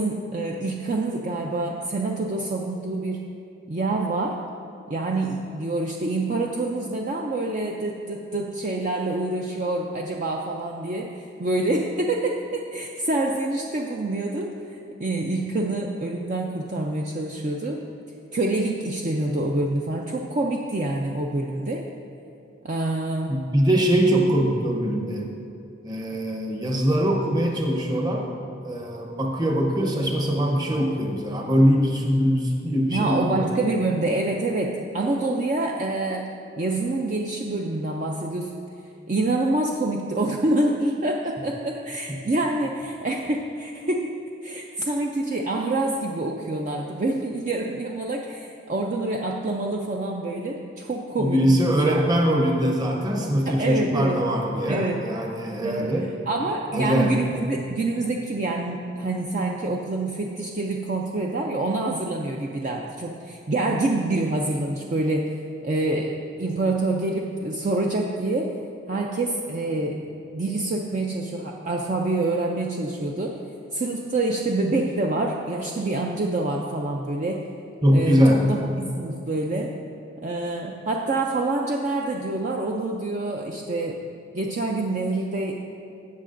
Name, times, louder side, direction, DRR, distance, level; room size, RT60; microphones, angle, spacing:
voice 1, 0.0-3.2 3.7-4.4 4.9-14.5 15.0-17.8 18.3-21.9 22.6-23.3 32.9-36.3 36.6-38.6 39.1-44.1 44.4-51.4 51.8-52.0 53.5-54.2 54.7-55.0 55.6-55.9 56.3-65.3 65.6-68.5 68.9-70.0 70.3-73.4 73.7-77.4 77.9-79.7 80.2-84.0 84.3-85.8, right 2 dB, 40° right, 0 dB, 0.4 m, -26 dB
voice 2, 23.3-25.3 25.8-28.3 28.6-33.5 51.2-56.1 56.7-57.1 77.8-78.6, equal, 20° right, 1 dB, 0.9 m, -22 dB
17.0 x 6.4 x 2.6 m, 2.5 s
head